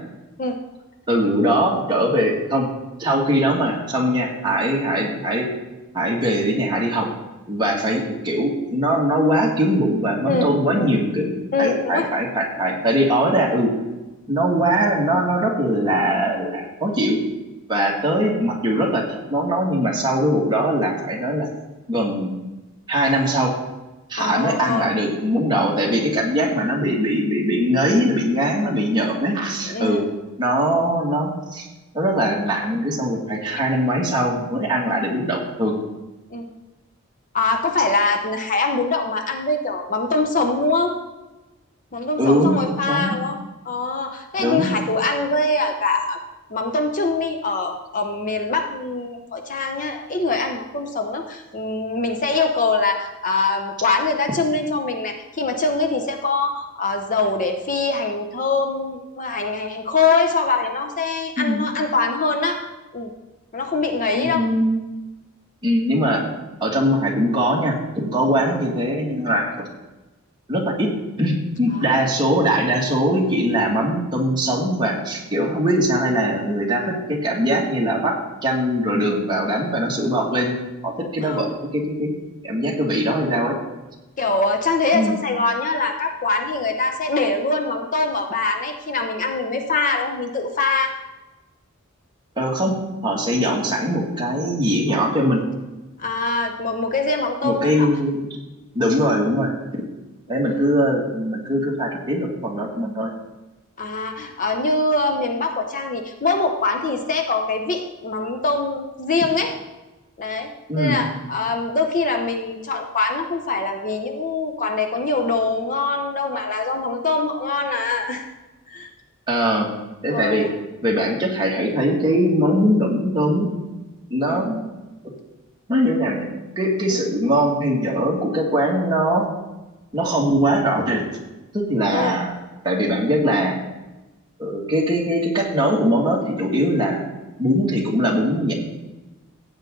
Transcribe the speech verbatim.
Ừ. Từ đó trở về không, sau khi đó mà xong nha, Hải Hải Hải Hải về đến nhà, Hải đi học và phải kiểu nó nó quá trứng bụng và nó Ừ. tôm quá nhiều, kiểu Ừ. phải phải phải phải phải, phải đi ói ra. Ừ, nó quá, nó nó rất là, là khó chịu. Và tới mặc dù rất là thích món đó nhưng mà sau cái vụ đó là phải nói là gần hai năm sau Hải mới ăn lại À. được bún đậu, tại vì cái cảm giác mà nó bị bị bị bị ngấy, nó bị ngán, nó bị nhợn ấy. Ừ, Ừ. nó nó nó rất là nặng, cái xong rồi phải hai năm mấy sau mới ăn lại được bún đậu thường. Ừ. À, có phải là Hải ăn bún đậu mà ăn với kiểu mắm tôm sống đúng không? Mắm tôm Ừ, sống xong rồi chính xác, pha đúng không? Ờ, thế Hải thử đúng. ăn với à, cả mắm tôm trưng đi. Ở ở miền Bắc ừm, ở Trang nhá, ít người ăn mắm tôm sống lắm. Ừm, mình sẽ yêu cầu là à, quán người ta trưng lên cho mình này. Khi mà trưng ấy thì sẽ có à, dầu để phi hành thơm, hành hành hành khô ấy cho vào thì nó sẽ Ừ. ăn nó an toàn hơn á. Ừ, nó không bị ngấy đâu. Ừ. Ừ, nhưng mà ở trong Hải cũng có nha, cũng có quán như thế nhưng mà rất là ít. Đa À. số, đại đa số chỉ là mắm tôm sống, và kiểu không biết sao hay là người ta thích cái cảm giác như là vắt chanh rồi đường vào đánh và nó sủi bọt lên, họ thích cái đó vậy, Ờ. cái cái cái, cái cảm giác, cái vị đó hay sao ấy. Kiểu ờ, Trang thấy ở trong Sài Gòn nhá, là các quán thì người ta sẽ để luôn mắm tôm ở bàn ấy, khi nào mình ăn mình mới pha đúng không, mình tự pha. Ờ, không, họ sẽ dọn sẵn một cái dĩa nhỏ cho mình, À, một một cái dĩa mắm một tôm luôn hả? cái, đúng rồi, đúng rồi. Đấy, mình cứ mình cứ cứ pha trực tiếp vào cái phần đó của mình thôi. À, ờ, như ờ, miền Bắc của Trang thì mỗi một quán thì sẽ có cái vị mắm tôm riêng ấy. Đấy, nên là Ừ. ờ, đôi khi là mình chọn quán nó không phải là vì những quán đấy có nhiều đồ ngon đâu, mà là do mắm tôm họ ngon à. Ờ, thế tại vì Ừ. về bản chất hãy hãy thấy cái món bún đậu mắm tôm á, Ừ. nó nó như thế nào nhỉ? cái cái sự ngon hay dở của các quán nó nó không quá rõ rệt, tức là Ừ. tại vì bản chất là ờ, cái cái cái cái cách nấu của món đó thì chủ yếu là bún thì cũng là bún nhẹ,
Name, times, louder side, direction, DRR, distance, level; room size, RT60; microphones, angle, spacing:
voice 1, 1.1-2.7 3.0-5.5 5.9-7.1 7.5-11.3 11.6-13.7 14.3-17.2 17.7-21.5 21.9-22.3 22.9-23.5 24.1-30.0 30.4-31.7 31.9-35.8 42.2-43.2 44.4-44.7 61.4-61.6 64.1-64.8 65.6-66.2 66.6-69.6 70.5-70.9 71.2-80.6 80.8-82.1 82.4-83.6 84.9-85.2 92.4-92.8 93.0-95.4 97.4-98.2 98.7-99.5 100.3-103.1 110.7-111.0 119.3-119.7 120.0-120.5 120.8-123.5 124.1-124.6 125.7-126.3 126.6-129.3 129.9-131.0 131.5-132.4 132.6-133.6 134.4-137.0 137.4-138.5, equal, 20° right, -2 dB, 2.3 m, -21 dB
voice 2, 11.5-12.1 24.2-24.9 29.7-30.0 36.3-36.5 37.3-40.9 41.9-43.4 43.7-46.2 46.5-62.6 62.9-63.1 63.5-64.5 81.2-81.5 84.2-90.9 93.4-93.5 96.0-97.9 103.8-109.5 110.2-110.5 110.8-118.3 118.7-118.9 120.1-120.5 124.3-124.4 126.9-127.0 131.9-132.2, left 3 dB, 40° left, 4 dB, 0.9 m, -23 dB
15.5 x 9.0 x 3.9 m, 1.1 s
head